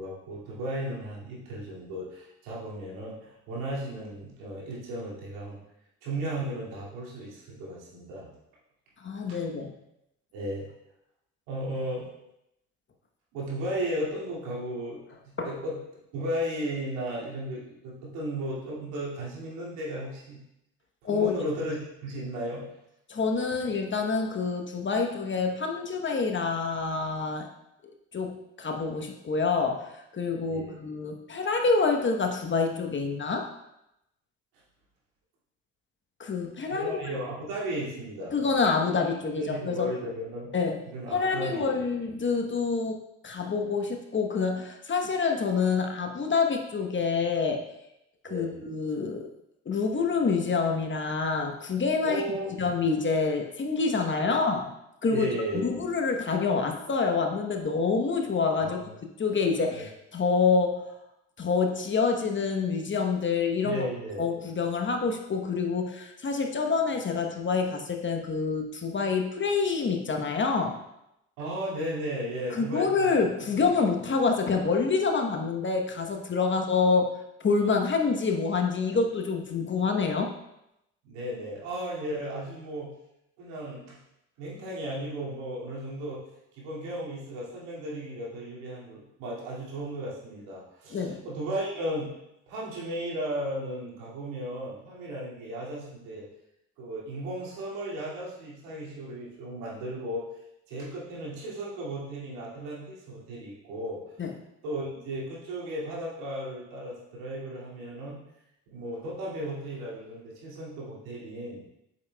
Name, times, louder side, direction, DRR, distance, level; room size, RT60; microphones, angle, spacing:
voice 1, 0.0-5.6 6.0-8.3 9.3-9.4 10.3-10.7 11.5-12.1 13.3-15.0 15.4-15.8 16.1-20.4 21.0-22.7 23.5-23.6 30.5-30.8 36.7-38.4 39.4-40.5 40.8-41.7 48.3-48.6 52.0-52.7 54.2-54.3 55.1-55.7 58.6-58.9 59.8-59.9 63.6-64.2 71.4-73.1 73.5-73.6 76.4-76.6 81.0-82.9 83.4-84.0 84.4-86.2 86.5-92.1 92.5-96.3 96.8-100.2 100.7-104.0 104.6-108.2 108.7-111.6, right 1 dB, 75° right, -5 dB, 2.4 m, -35 dB
voice 2, 9.0-9.7 15.4-15.5 21.0-21.4 23.1-27.5 28.1-33.5 36.2-36.9 38.3-39.9 40.5-40.8 41.1-47.6 48.2-49.3 49.7-52.2 52.6-54.7 55.0-55.4 55.6-58.8 59.2-60.9 61.4-63.8 64.2-70.8 72.5-77.1 77.4-80.3 90.9-91.2 104.2-104.3, left 4 dB, 30° left, 3 dB, 1.0 m, -27 dB
8.2 x 7.1 x 2.3 m, 0.84 s
hypercardioid pair, 60°, 37 cm